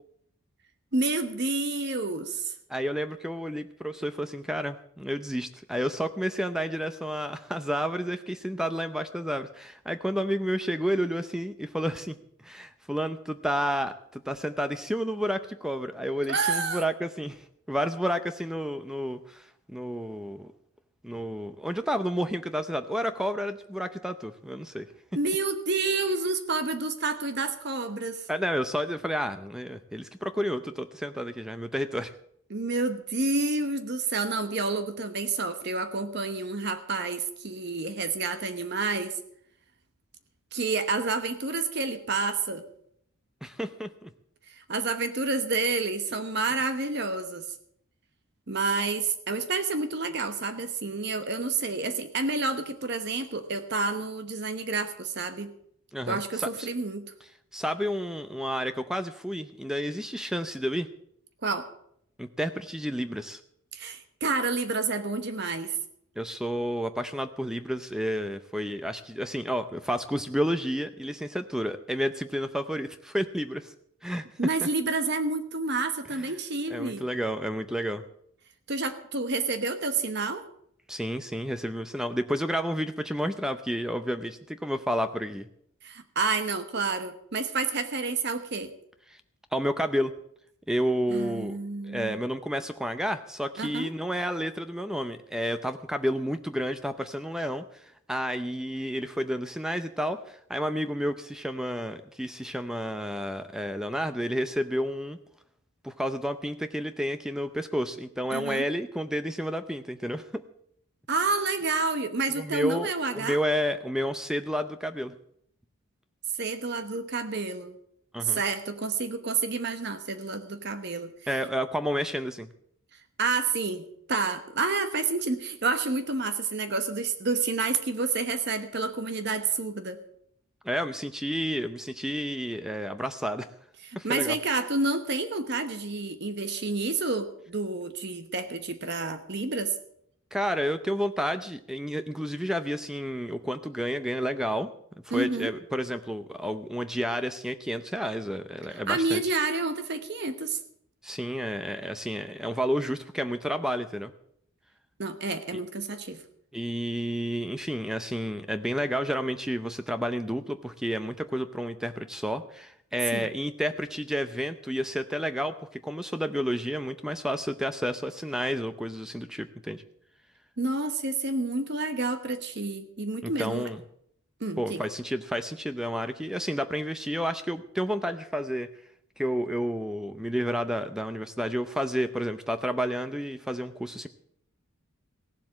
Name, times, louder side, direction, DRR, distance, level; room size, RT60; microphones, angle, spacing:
voice 1, 0.9-2.5 16.3-16.8 25.1-28.3 32.5-39.2 40.5-42.6 44.6-47.5 48.5-55.5 56.1-57.1 61.4-61.7 63.7-65.8 74.4-77.1 78.7-80.4 85.8-88.7 91.1-92.2 93.6-93.9 108.3-108.7 111.1-113.4 116.4-117.8 118.2-121.1 123.2-130.0 133.8-139.8 145.1-145.5 148.7-150.6 155.0-156.2 163.1-163.3 170.6-173.7 174.4-174.8, right 3 dB, 50° right, 9 dB, 1.0 m, -29 dB
voice 2, 2.7-20.5 21.0-24.9 28.3-32.1 43.4-44.1 55.9-56.7 57.5-60.9 62.2-63.4 66.2-73.7 74.0-74.3 74.6-74.7 76.1-76.3 76.7-78.0 80.9-85.5 89.1-89.2 89.5-90.1 90.7-91.6 91.8-105.2 105.8-110.4 112.4-115.1 118.1-118.4 121.3-122.5 130.6-133.5 134.0-134.4 140.3-144.7 145.1-149.2 151.0-154.1 155.5-155.6 156.5-169.8 173.2-173.8 174.6-178.7 179.2-184.1, equal, 5° right, 10 dB, 0.6 m, -31 dB
16.5 x 7.6 x 7.4 m, 0.70 s
head